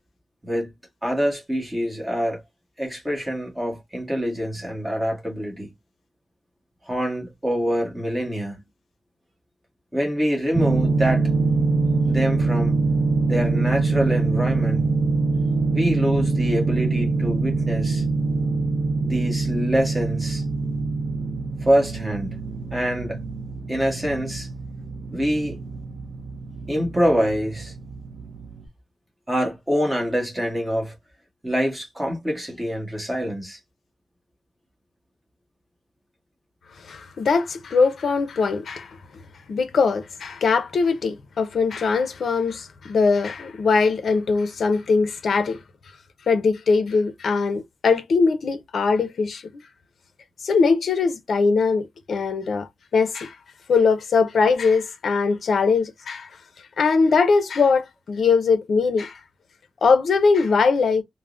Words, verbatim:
with other species are expression of intelligence and adaptability honed over millennia. When we remove that them from their natural environment, we lose the ability to witness these lessons firsthand. And in a sense, we improvise our own understanding of life's complexity and resilience. That's a profound point because captivity often transforms the wild into something static, predictable, and ultimately artificial. So, nature is dynamic and uh, messy, full of surprises and challenges, and that is what gives it meaning. Observing wildlife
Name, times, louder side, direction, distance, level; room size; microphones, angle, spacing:
voice 1, 1.0-2.4 2.8-5.7 6.9-8.6 9.9-11.3 12.1-12.8 13.3-14.9 15.7-18.0 19.0-20.4 21.6-22.4 22.7-23.2 23.7-24.5 25.1-25.6 26.7-27.7 29.3-30.9 31.4-33.6, equal, 15° right, 1.1 m, -25 dB
sound 1, 10.5-28.7, right 3 dB, 35° right, 0.5 m, -24 dB
voice 2, 36.8-39.0 39.5-45.6 46.3-49.5 50.4-53.4 53.7-56.3 56.8-59.2 59.8-61.0, left 4 dB, 60° left, 0.5 m, -21 dB
3.4 x 2.0 x 2.4 m
wide cardioid pair, 175°, 0 cm